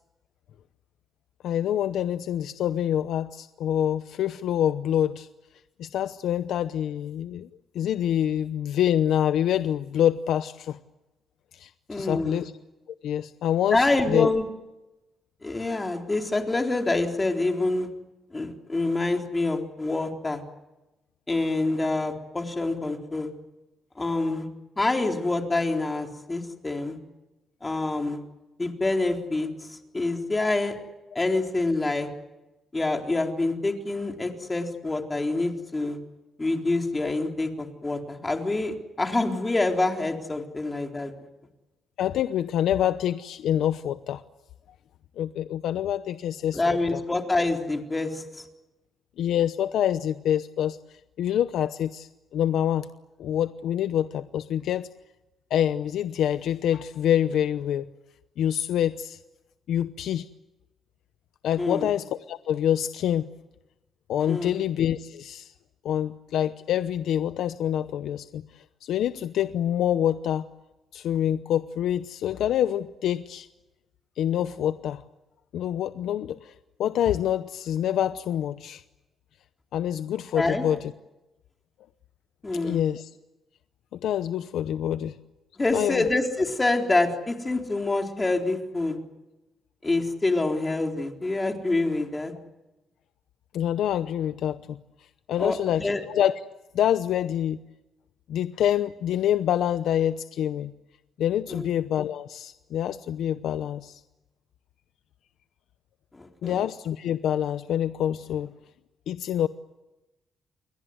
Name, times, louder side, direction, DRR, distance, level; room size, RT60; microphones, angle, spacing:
voice 1, 1.4-5.3 5.8-7.5 7.7-10.8 11.5-12.5 13.0-14.3 42.0-44.2 45.2-47.0 49.2-50.8 51.2-52.9 53.2-54.9 55.5-57.9 58.4-59.2 59.7-60.3 61.4-63.3 64.1-65.5 65.8-70.5 70.9-73.5 74.2-75.0 75.5-76.5 76.8-78.8 79.7-80.8 82.5-83.1 83.9-85.1 85.7-86.0 93.5-94.8 95.3-96.3 96.7-97.6 98.3-100.7 101.2-104.0 106.4-108.5 109.1-109.5, left 10 dB, 85° left, 12 dB, 0.8 m, -26 dB
voice 2, 11.9-12.5 13.7-14.4 15.4-17.9 18.3-20.4 21.3-23.3 24.0-24.5 24.8-27.0 27.6-28.2 28.6-30.7 31.1-32.1 32.7-36.0 36.4-41.1 46.5-48.4 61.6-61.9 64.3-64.6 80.3-80.6 82.4-82.8 85.6-89.0 89.8-92.3 95.4-96.0 101.5-101.7 106.1-106.6, left 2 dB, 20° left, 3 dB, 4.0 m, -26 dB
29.0 x 22.5 x 8.1 m, 1.0 s
cardioid pair, 110°, 0 cm